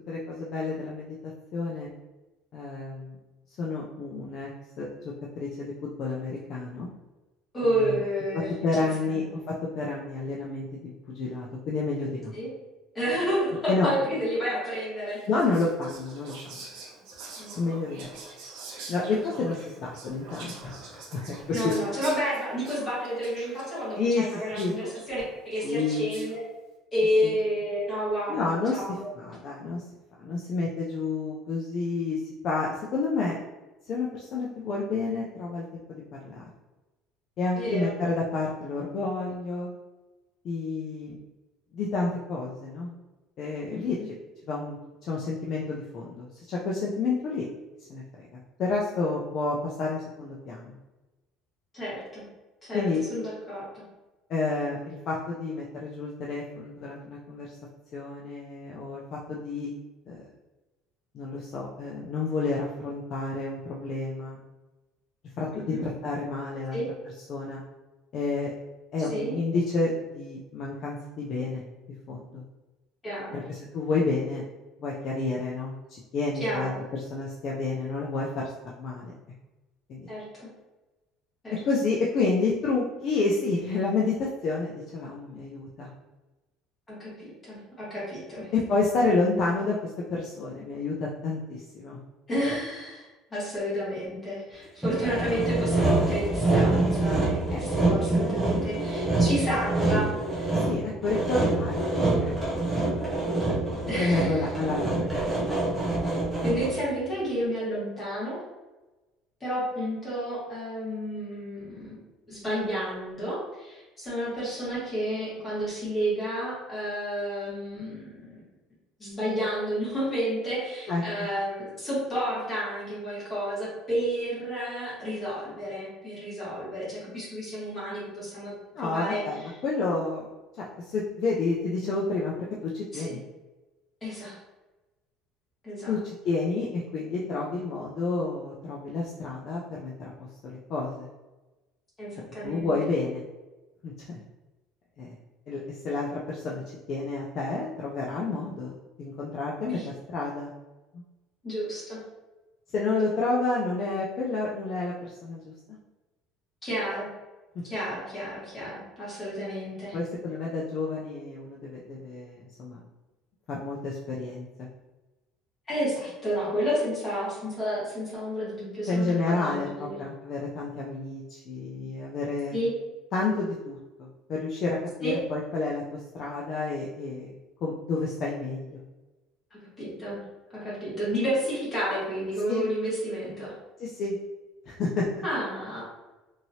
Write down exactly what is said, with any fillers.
Tutte le cose belle della meditazione, ehm, sono un'ex giocatrice di football americano, ehm, ho fatto per anni ho fatto per anni allenamenti di pugilato, quindi è meglio di no. Sì. Perché no? Anche se li vai a prendere. No, non lo fanno, non lo fanno. È meglio di no. No, le cose non si sbattono in testa. Ecco, No, sì. no, ceh vabbè, dico sbattere inteso in faccia quando Sì, c'hai sì, magari una sì. conversazione che si Sì. accende, Sì, sì. ehm, no No, guarda, non si ciao. fa dai, non si fa, non si mette giù così, si pa secondo me se una persona ti vuol bene trova il tempo di parlare e anche di Vero. mettere da parte l'orgoglio, di di tante cose, no, ehm, lì Mh-mh. ci ci va un c'è un sentimento di fondo. Se c'è quel sentimento lì, chi se ne frega. Tutto il resto può passare in secondo piano. Certo, certo, Quindi son d'accordo. ehm, il fatto di mettere giù il telefono durante una conversazione o il fatto di, ehm, non lo so, ehm, non voler affrontare un problema, il fatto di Mh-mh. trattare male Sì. l'altra persona, ehm, è un Sì. indice di mancanza di bene di fondo. Chiaro. Perché se tu vuoi bene vuoi chiarire, no, ci tieni che Chiaro. l'altra persona stia bene, non la vuoi far star male, ecco. Quindi Certo, e certo. così e quindi trucchi e sì, la meditazione dicevamo mi aiuta. Ho capito, ho capito. E poi stare lontano da queste persone mi aiuta tantissimo. Assolutamente. Fortunatamente possiamo mettere distanza e questo assolutamente ci salva. Sì, ecco ricordare ecco, ehm, tenerlo là alla larga. Tendenzialmente anche io mi allontano, però appunto, ehm, sbagliando, sono una persona che quando si lega, ehm, sbagliando nuovamente, Ecco. ehm, sopporta anche qualcosa per risolvere, per risolvere. ceh capisco che siamo umani, che possiamo No provare vabbè, ma quello ceh se vedi ti dicevo prima perché tu ci Sì. tieni. Esa Tu ci Esatto. tieni e quindi trovi il modo trovi la strada per mettere a posto le cose. Perché tu vuoi Esattamente. bene. ceh, e e l e se l'altra persona ci tiene a te troverà il modo di incontrarti a metà strada, no? Giusto. Se non lo trova non è quella non è la persona giusta. Chiaro, chiaro, chiaro, chiaro, assolutamente. Poi secondo me da giovani uno deve deve insomma far molte esperienze. Esatto, no, quello senza senza senza ombra di dubbio, ceh in sono generale proprio d'accordabile. anche avere tanti amici, avere Sì. tanto di tutto per riuscire a capire Sì. poi qual è la tua strada e e com dove stai meglio. Ho capito, ho capito. Diversificare quindi come Sì. un investimento. Sì, sì. Ah.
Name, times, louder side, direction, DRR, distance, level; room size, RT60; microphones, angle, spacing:
voice 1, 0.1-1.9 2.5-3.2 3.6-4.5 4.8-6.9 7.6-8.0 8.6-12.3 13.7-13.9 15.3-16.6 17.5-18.1 18.9-21.7 24.0-24.7 25.6-26.1 27.2-27.3 28.3-29.8 30.2-33.4 33.8-36.5 37.4-39.7 40.4-41.2 41.7-42.9 43.4-44.0 44.4-47.5 47.9-48.3 48.6-50.7 52.7-53.0 54.3-57.6 57.9-59.7 60.1-60.3 61.1-64.4 65.4-66.8 67.3-67.6 68.1-68.5 68.9-71.6 72.1-72.4 73.3-74.4 74.8-75.7 76.1-78.5 78.8-79.1 79.9-80.1 81.7-85.9 88.5-92.0 97.5-97.6 97.9-98.0 100.5-101.8 102.1-102.3 102.7-103.2 104.0-105.3 120.9-121.3 128.8-130.3 130.6-132.3 132.6-133.2 135.9-139.9 140.2-141.1 142.4-143.2 143.8-144.2 145.0-145.2 145.5-146.6 146.9-150.5 152.7-155.5 159.9-162.8 163.5-164.5 168.9-172.6 173.1-177.3 177.6-178.8 182.5-182.6 183.8-184.2 184.7-185.1, left 3 dB, 35° left, -4 dB, 0.4 m, -30 dB
voice 2, 7.5-8.5 9.0-9.3 12.3-12.5 12.9-15.2 17.4-17.6 17.9-18.0 18.9-19.0 21.5-26.4 26.9-29.1 37.5-37.9 43.7-44.1 51.7-52.2 52.6-53.8 65.5-65.8 66.7-66.9 69.1-69.3 73.0-73.4 76.4-76.8 80.1-80.5 81.4-81.6 86.9-88.5 92.3-93.1 93.3-100.5 103.9-104.5 106.4-108.4 109.4-112.0 112.3-118.4 119.0-129.2 132.9-133.2 134.0-134.4 135.6-136.0 142.0-142.7 149.7-149.9 151.4-152.0 156.6-157.1 157.7-160.0 165.7-170.0 172.5-172.7 175.0-175.2 179.8-180.2 180.5-183.5 185.2-185.8, equal, 15° left, -9 dB, 1.3 m, -31 dB
Whispering, 15.1-26.4, right 3 dB, 65° right, 0.8 m, -45 dB
Sawing, 94.8-106.9, right 2 dB, 5° right, 0.6 m, -26 dB
3.0 x 2.7 x 2.7 m, 1.1 s
cardioid pair, 180°, 0 cm